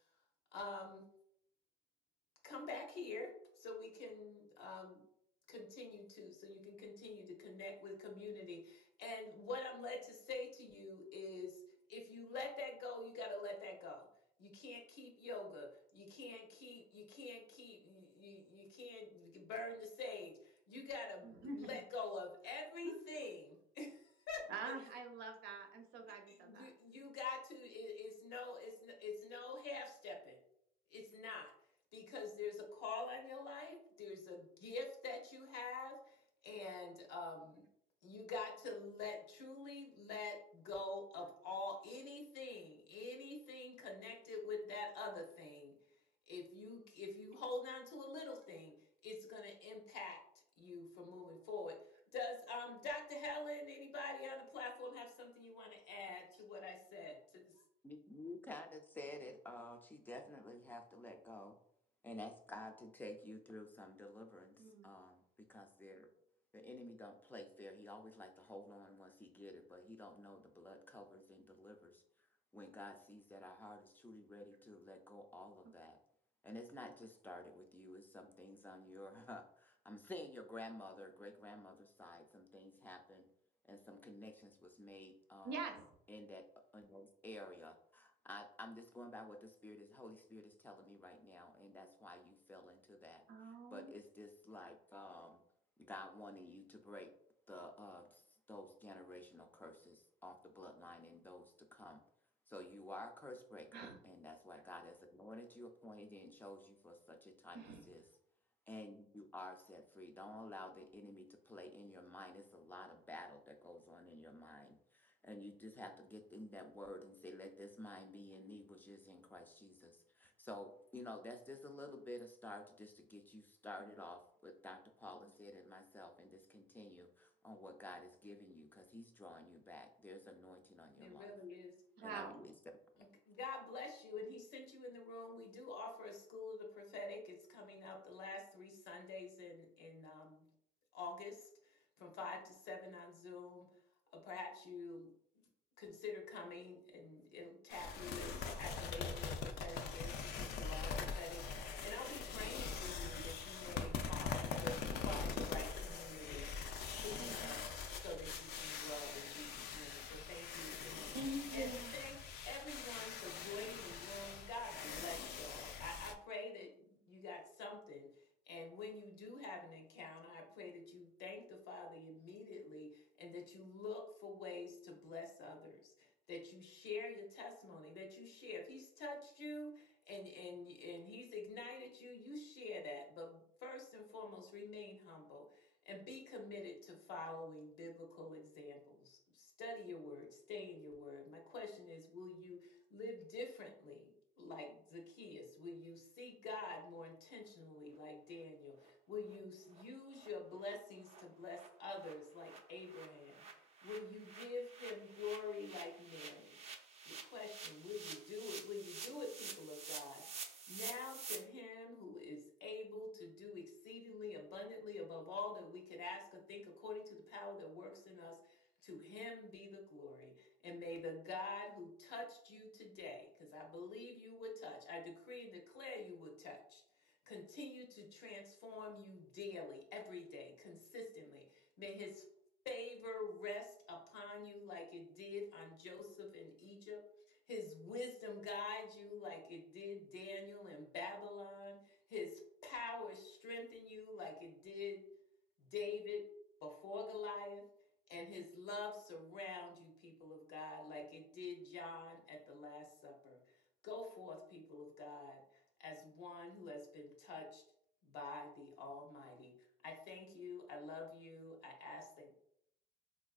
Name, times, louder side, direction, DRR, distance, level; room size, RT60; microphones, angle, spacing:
voice 1, 0.5-1.0 2.4-5.0 5.5-11.6 11.9-14.1 14.4-24.7 26.3-30.4 30.9-31.5 31.9-37.6 38.0-45.7 46.3-48.7 49.0-50.2 50.6-51.8 52.1-57.5 131.0-131.7 133.0-140.5 140.9-143.7 144.1-145.1 145.8-156.5 157.0-157.6 157.9-161.1 161.5-162.2 162.4-168.1 168.5-206.6 207.0-232.2 232.6-237.0 237.3-245.0 245.6-246.2 246.6-247.6 248.1-253.6 253.8-255.4 255.8-257.6 258.0-259.5 259.8-262.3, left 3 dB, 90° left, 3 dB, 0.8 m, -48 dB
voice 2, 21.2-21.8 22.8-23.0 24.5-26.7 64.6-64.9 85.4-85.8 93.3-93.9 103.7-104.0 107.5-107.8 123.8-123.9 132.0-132.4 153.7-153.9 157.2-157.7 161.1-162.0, right 3 dB, 75° right, 4 dB, 0.7 m, -46 dB
voice 3, 57.8-61.6 62.0-66.1 66.5-72.0 72.5-76.0 76.4-83.3 83.7-85.8 86.1-95.4 95.8-97.1 97.5-102.0 102.5-108.0 108.7-131.3 132.0-132.5, left 1 dB, 10° left, 4 dB, 0.4 m, -53 dB
sound 1, 147.7-166.1, left 5 dB, 70° left, 0.4 m, -43 dB
sound 2, 198.4-198.5 198.8-198.9 199.3-199.4 199.7-199.8 200.2-200.3 200.6-200.7 201.1-201.2 201.5-211.4, right 5 dB, 40° right, 0.5 m, -50 dB
3.9 x 2.5 x 2.4 m, 0.69 s
cardioid pair, 110°, 17 cm